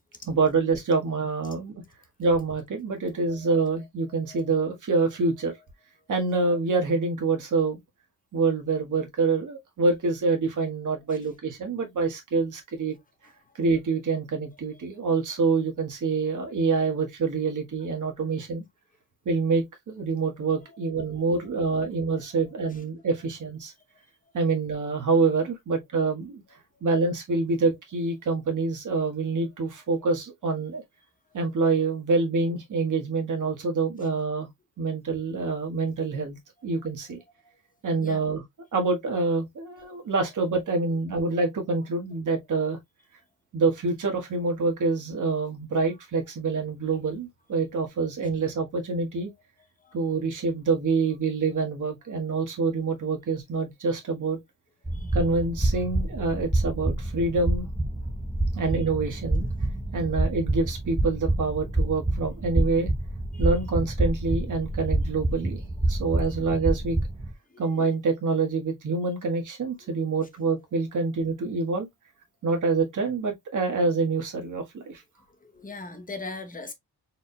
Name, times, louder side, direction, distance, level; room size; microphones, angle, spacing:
voice 1, 0.3-1.8 2.2-5.5 6.1-7.8 8.3-13.0 13.5-18.6 19.2-23.7 24.3-26.4 26.8-30.8 31.3-34.5 34.8-37.2 37.8-38.4 38.7-42.8 43.5-49.3 49.9-54.4 55.1-57.7 58.5-59.5 59.9-62.9 63.4-65.6 65.9-67.0 67.6-71.9 72.4-75.0, right 4 dB, 55° right, 1.5 m, -26 dB
sound 1, 54.8-67.3, right 1 dB, 5° right, 0.8 m, -27 dB
voice 2, 75.4-76.7, left 3 dB, 25° left, 0.8 m, -39 dB
4.3 x 3.6 x 2.2 m
wide cardioid pair, 120°, 36 cm